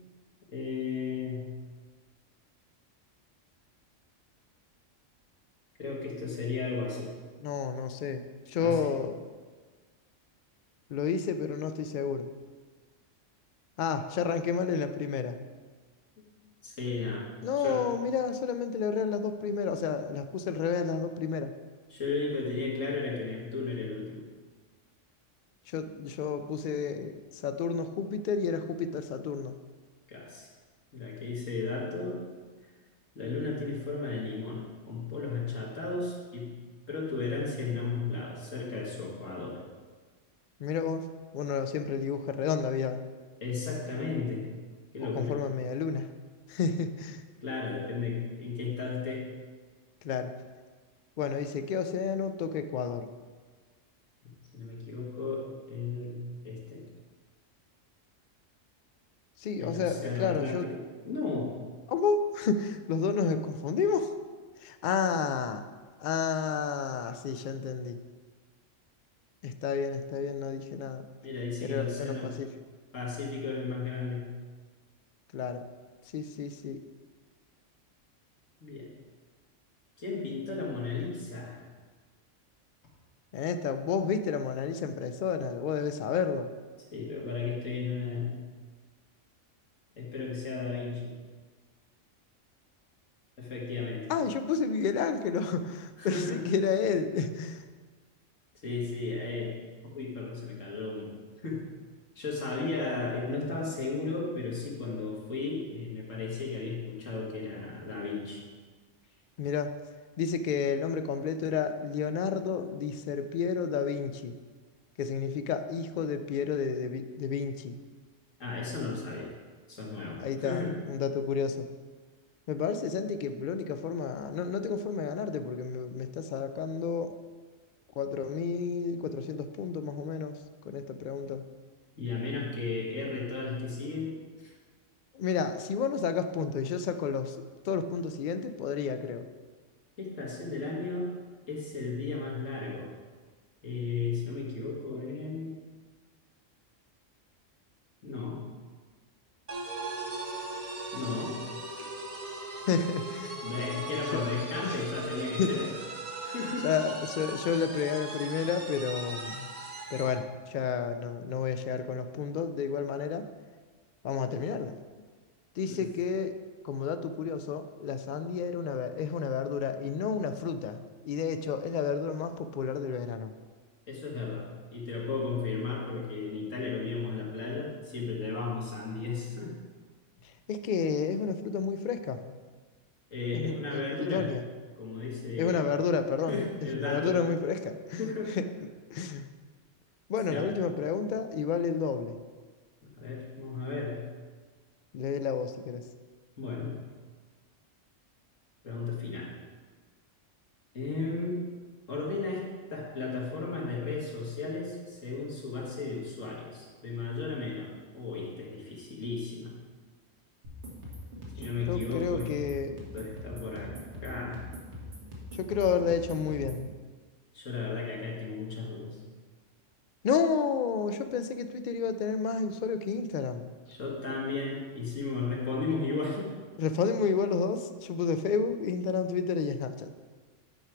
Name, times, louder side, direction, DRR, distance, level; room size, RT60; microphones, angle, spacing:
voice 1, 0.5-1.5 5.8-7.1 8.6-8.8 16.2-16.3 16.6-17.3 17.6-17.8 21.9-24.2 30.1-30.5 30.9-32.2 33.2-36.5 36.9-39.6 43.4-44.5 44.9-45.4 47.4-49.3 54.5-56.8 59.6-60.6 61.0-61.6 71.2-72.4 72.9-74.3 78.6-78.9 80.0-81.6 86.9-88.4 90.0-91.2 93.4-94.1 96.0-96.4 98.6-99.5 99.8-101.1 101.4-101.6 102.2-108.4 118.4-119.3 119.7-120.7 132.0-134.5 140.0-141.1 141.5-142.9 143.6-145.5 148.0-148.4 150.9-151.4 153.4-155.7 156.2-156.7 165.7-165.8 173.9-179.6 183.1-184.3 184.8-185.7 186.3-187.2 188.0-188.3 190.3-190.5 193.0-194.0 196.4-196.8 198.6-199.3 200.7-201.4 201.9-209.5 211.4-212.3 212.9-213.7 214.0-214.4 217.3-219.0 223.7-226.4, left 4 dB, 85° left, -3 dB, 1.9 m, -34 dB
voice 2, 7.4-9.3 10.9-12.3 13.8-15.4 17.4-21.5 25.7-29.6 40.6-41.1 41.3-43.0 45.0-46.1 46.5-47.2 50.0-50.3 51.2-53.1 59.4-60.7 61.9-64.1 64.6-65.6 66.0-68.0 69.4-71.0 71.6-72.5 75.3-75.6 76.1-76.8 83.3-86.5 94.1-97.6 109.4-109.7 110.2-114.3 115.0-117.7 120.2-121.7 122.5-127.2 128.0-130.4 130.7-131.4 135.1-137.4 137.6-139.3 152.7-153.4 154.1-154.2 154.6-154.8 155.4-155.5 156.6-159.5 159.9-163.3 164.0-164.7 165.6-166.4 166.6-173.3 180.2-182.4 183.3-184.4 185.4-186.4 186.7-189.3 190.1-192.2 194.9-195.8 211.7-212.9 215.3-216.7 220.0-223.5 226.6-229.9, left 6 dB, 65° left, 9 dB, 0.4 m, -31 dB
sound 1, 149.5-160.2, right 2 dB, 35° right, 1.0 m, -39 dB
sound 2, 210.4-216.6, left 1 dB, 60° right, 1.8 m, -43 dB
9.2 x 4.9 x 4.5 m, 1.4 s
omnidirectional pair, 1.3 m